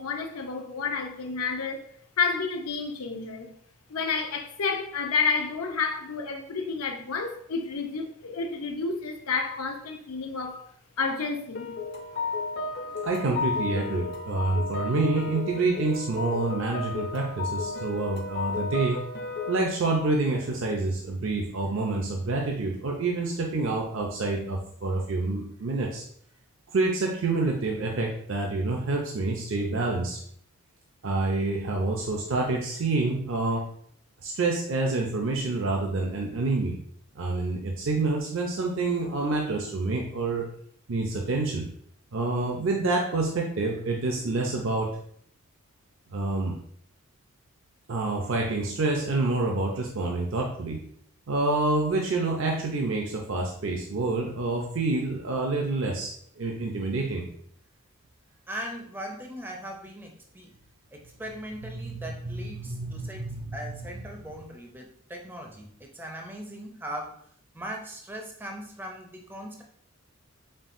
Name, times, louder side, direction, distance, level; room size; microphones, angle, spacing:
voice 1, 0.0-1.8 2.2-3.5 3.9-10.7 11.0-11.8, left 5 dB, 90° left, 0.6 m, -30 dB
sound 1, 11.5-19.6, left 4 dB, 50° left, 0.4 m, -33 dB
voice 2, 13.0-19.0 19.5-26.0 26.7-30.2 31.0-33.7 34.2-36.8 37.2-40.5 40.9-41.7 42.1-45.0 46.1-46.6 47.9-50.8 51.3-57.3 61.6-63.9, right 3 dB, 60° right, 0.5 m, -27 dB
voice 3, 58.5-60.6 60.9-67.2 67.5-69.6, equal, 10° right, 0.4 m, -39 dB
4.4 x 3.5 x 2.5 m
head